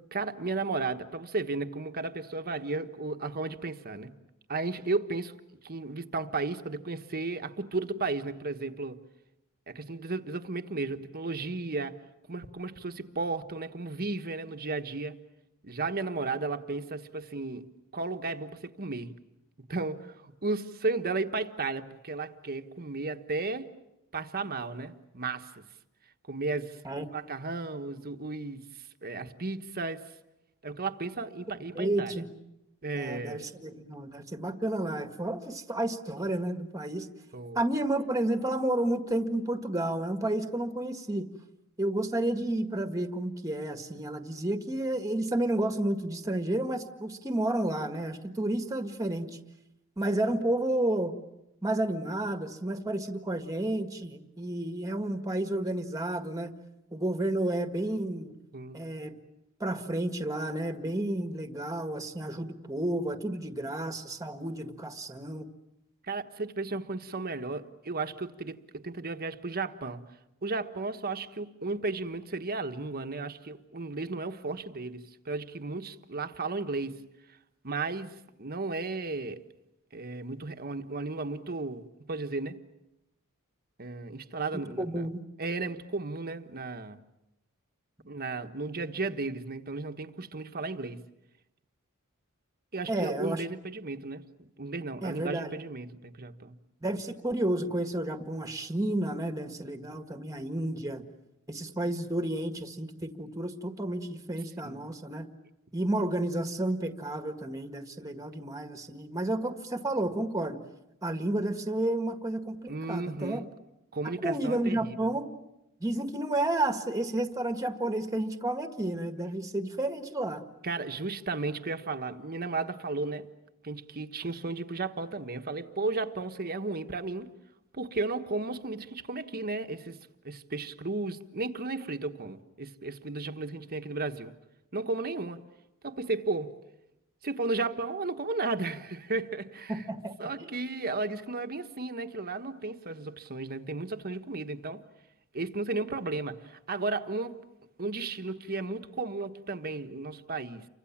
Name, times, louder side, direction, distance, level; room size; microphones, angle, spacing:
voice 1, 0.1-4.1 4.5-5.3 5.6-9.0 9.7-12.0 12.3-15.2 15.6-19.1 19.7-23.7 24.1-25.6 26.3-30.1 30.6-32.2 32.8-33.5 37.3-37.7 58.5-58.8 66.0-70.1 70.4-77.0 77.3-77.4 77.6-79.4 79.9-82.6 83.8-85.1 85.4-87.0 88.0-91.0 92.7-96.5 104.6-104.9 112.7-113.5 113.9-115.2 120.6-123.3 123.6-127.3 127.7-134.3 134.7-135.4 135.8-136.6 137.2-139.8 140.2-144.8 145.3-147.4 147.8-150.7, right 3 dB, 45° right, 1.3 m, -34 dB
voice 2, 31.8-32.3 33.0-37.1 37.6-41.3 41.8-49.4 50.0-51.2 51.6-56.6 56.9-58.3 58.7-59.2 59.6-65.5 84.8-85.2 92.9-93.4 95.0-95.5 96.8-101.1 101.5-105.3 105.7-110.6 111.0-113.4 114.2-115.3 115.8-120.4 139.7-140.1, right 1 dB, 15° right, 1.7 m, -31 dB
30.0 x 24.5 x 7.3 m
head